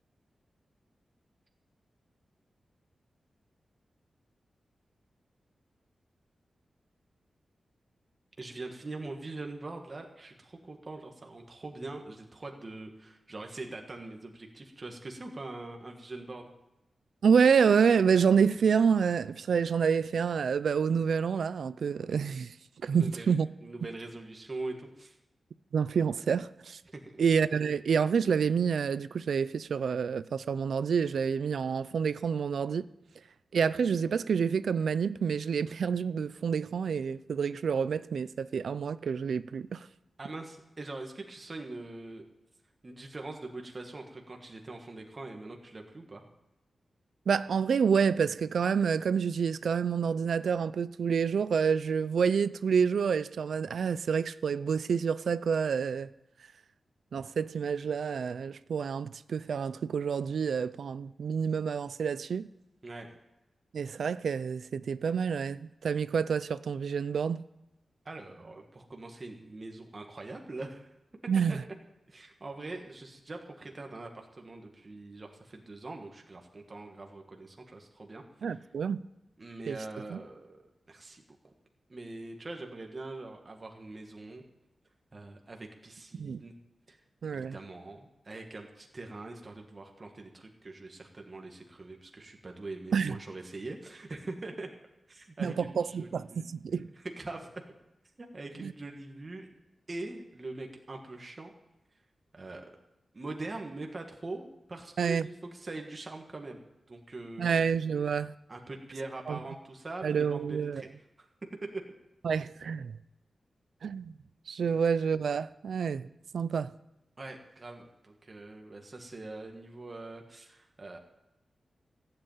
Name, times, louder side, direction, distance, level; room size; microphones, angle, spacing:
voice 1, 8.4-16.5 22.9-23.3 23.6-25.2 26.9-27.2 40.2-42.2 42.8-46.2 62.8-63.2 68.0-70.9 71.5-71.6 72.1-78.6 79.4-80.6 80.9-81.4 81.9-84.4 85.1-86.5 86.9-87.0 87.3-94.7 95.1-96.4 96.9-97.5 98.2-99.5 99.9-101.5 102.3-102.7 103.1-107.6 108.5-110.9 111.2-111.3 114.6-114.7 117.2-121.0, right 2 dB, 30° right, 1.6 m, -43 dB
voice 2, 17.2-22.5 22.8-23.5 25.7-26.8 27.2-32.9 33.5-39.9 47.3-56.1 57.1-62.5 63.7-67.4 71.3-71.6 78.4-79.0 79.7-79.8 80.1-80.2 86.1-86.4 87.2-87.5 92.9-93.2 95.4-96.3 96.5-96.9 98.6-98.7 105.0-105.2 107.4-108.3 109.3-109.4 110.0-110.8 112.2-113.0 113.8-114.1 114.5-116.7, right 6 dB, 85° right, 0.5 m, -28 dB
15.0 x 8.0 x 8.9 m
wide cardioid pair, 150°, 0 cm